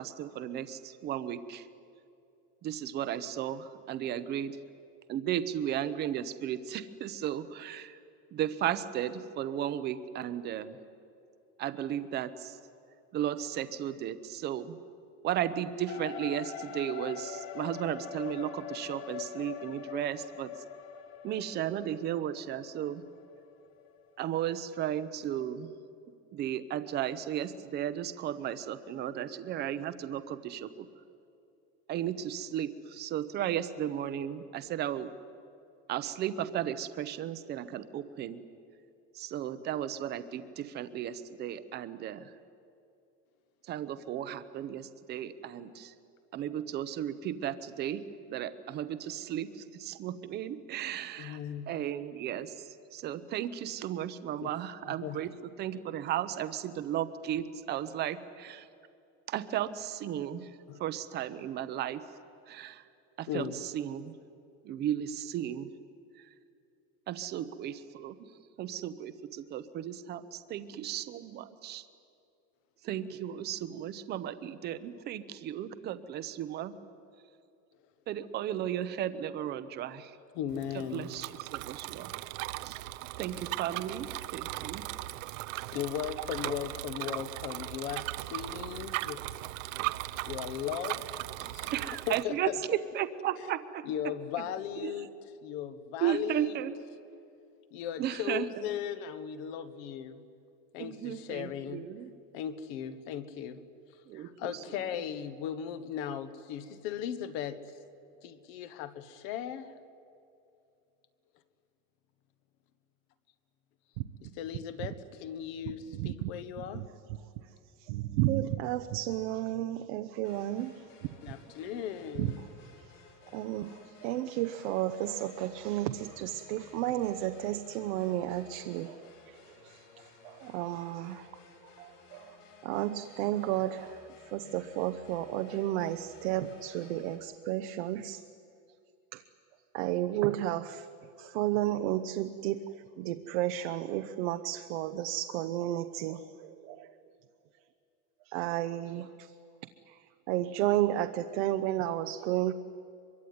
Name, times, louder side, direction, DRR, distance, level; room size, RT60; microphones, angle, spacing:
voice 1, 0.0-1.7 2.6-4.6 5.1-8.0 8.3-10.8 11.6-12.6 13.1-14.8 15.2-20.5 21.2-23.0 24.2-25.7 26.3-30.9 31.9-35.1 35.9-38.4 39.1-42.3 43.7-45.9 46.3-51.4 51.7-55.3 55.6-58.7 59.3-60.5 60.8-62.0 62.5-62.8 63.2-64.1 64.6-65.7 67.1-68.2 68.6-71.8 72.8-76.8 78.1-80.2 80.9-82.1 82.6-82.8 83.2-84.8 85.5-85.7 91.7-93.8 94.8-94.9 96.0-96.8 98.0-98.8 100.8-102.1 104.1-104.5, right 11 dB, 25° right, 12 dB, 0.9 m, -35 dB
sound 1, 15.9-24.4, left 9 dB, 35° left, 1.4 m, -43 dB
voice 2, 51.2-51.7 54.4-54.5 54.9-55.2 60.7-60.8 63.3-63.6 68.7-68.8 80.3-81.1 85.7-88.0 88.3-89.2 90.3-91.0 91.4-91.7 92.1-92.6 93.8-95.1 95.4-96.6 97.7-100.2 100.7-101.8 102.3-103.6 104.1-107.6 108.2-109.7 114.2-116.8 121.2-122.4, left 9 dB, 55° left, 12 dB, 1.5 m, -37 dB
Bicycle, 80.5-92.2, right 17 dB, 85° right, 0.9 m, -38 dB
voice 3, 115.9-116.3 116.7-116.9 117.9-121.1 122.2-122.3 123.3-129.4 129.6-131.3 131.8-132.3 132.6-134.0 134.3-138.2 139.1-139.2 139.7-140.9 141.2-142.7 143.0-146.9 148.3-149.3 149.9-150.0 150.3-152.5, right 14 dB, 55° right, 7 dB, 0.9 m, -32 dB
sound 2, 120.2-137.2, left 5 dB, 75° left, 7.0 m, -56 dB
24.0 x 23.5 x 9.6 m, 2.6 s
cardioid pair, 175°, 38 cm